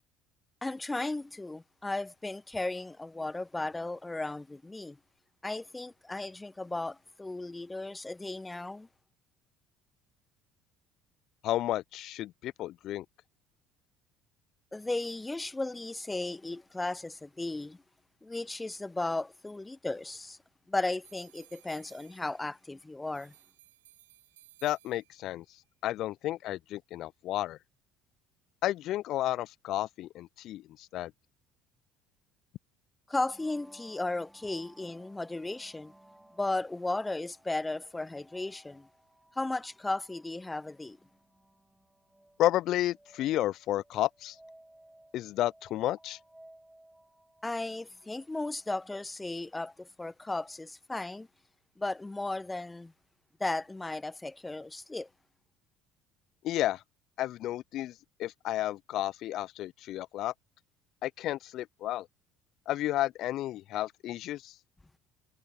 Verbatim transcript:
I'm trying to. I've been carrying a water bottle around with me. I think I drink about two liters a day now. How much should people drink? They usually say eight glasses a day, which is about two liters. But I think it depends on how active you are. That makes sense. I don't think I drink enough water. I drink a lot of coffee and tea instead. Coffee and tea are okay in moderation, but water is better for hydration. How much coffee do you have a day? Probably three or four cups. Is that too much? I think most doctors say up to four cups is fine, but more than that might affect your sleep. Yeah, I've noticed if I have coffee after three o'clock, I can't sleep well. Have you had any health issues?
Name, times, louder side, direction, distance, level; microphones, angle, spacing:
voice 1, 0.6-5.0 5.4-8.9 14.7-17.8 18.2-20.4 20.7-23.3 33.1-35.9 36.3-38.9 39.4-41.0 47.4-51.3 51.8-52.9 53.4-55.1, left 2 dB, 15° left, 0.8 m, -35 dB
voice 2, 11.4-13.1 24.6-25.4 25.8-27.6 28.6-31.1 42.4-44.4 45.1-46.2 56.4-56.8 57.2-57.9 58.2-60.3 61.0-62.1 62.7-64.5, left 14 dB, 60° left, 0.4 m, -32 dB
sound 1, 21.0-22.7 23.1-25.4, right 14 dB, 80° right, 1.8 m, -59 dB
sound 2, 33.2-48.8, right 1 dB, 10° right, 5.9 m, -60 dB
hypercardioid pair, 60°, 0 cm